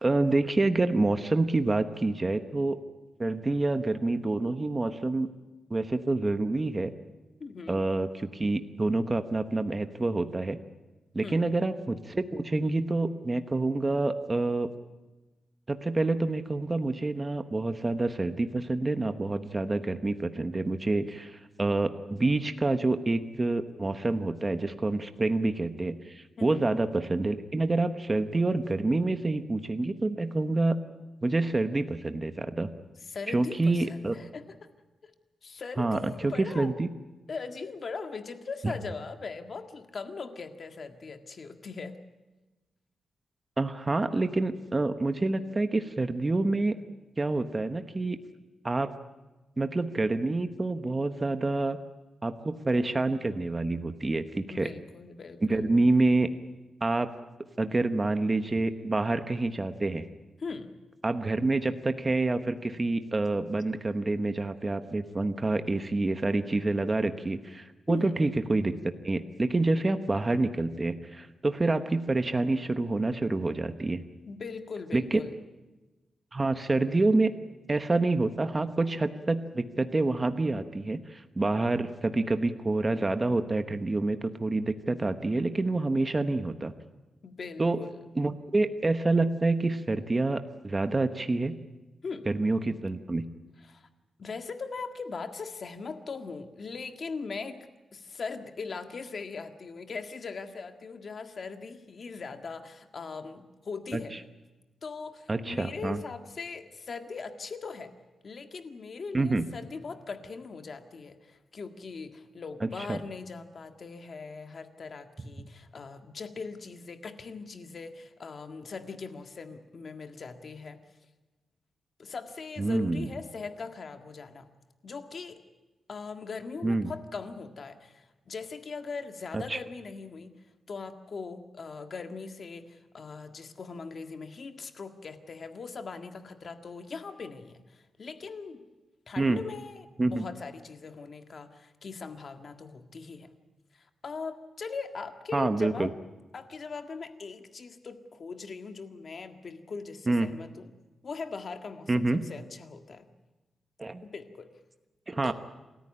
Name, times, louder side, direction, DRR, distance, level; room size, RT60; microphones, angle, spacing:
voice 1, 0.0-2.8 3.2-5.3 5.7-6.9 7.7-10.6 11.1-14.7 15.7-30.8 31.2-32.7 33.3-34.1 35.8-36.9 38.6-38.7 43.6-46.7 47.2-48.2 48.6-48.9 49.6-51.8 52.2-54.7 55.5-56.3 56.8-57.1 57.6-60.0 61.0-68.8 69.0-74.0 74.9-75.2 76.3-77.3 77.7-86.7 87.6-87.8 88.1-91.6 92.2-93.2 103.9-104.2 105.3-106.0 109.1-109.5 112.6-113.0 122.6-123.1 126.6-126.9 129.3-129.6 139.2-139.4 140.0-140.2 145.3-145.9 150.0-150.3 151.9-152.2 153.8-154.0 155.1-155.3, right 2 dB, 25° right, 9 dB, 1.0 m, -27 dB
voice 2, 7.4-7.8 11.2-11.5 26.4-26.6 33.1-34.5 35.0-35.1 35.4-36.7 37.3-42.0 54.5-55.7 60.4-60.7 67.9-68.2 74.3-75.4 87.2-88.0 92.0-92.3 93.6-93.9 94.2-97.7 97.9-104.2 104.8-107.9 108.2-120.8 122.0-124.5 124.8-125.4 125.9-130.3 130.7-138.6 139.1-143.3 143.7-145.9 146.3-150.7 151.0-153.1 154.0-154.5 155.2-155.3, left 4 dB, 50° left, 7 dB, 1.7 m, -40 dB
29.0 x 14.0 x 10.0 m, 1.1 s
wide cardioid pair, 135°, 0 cm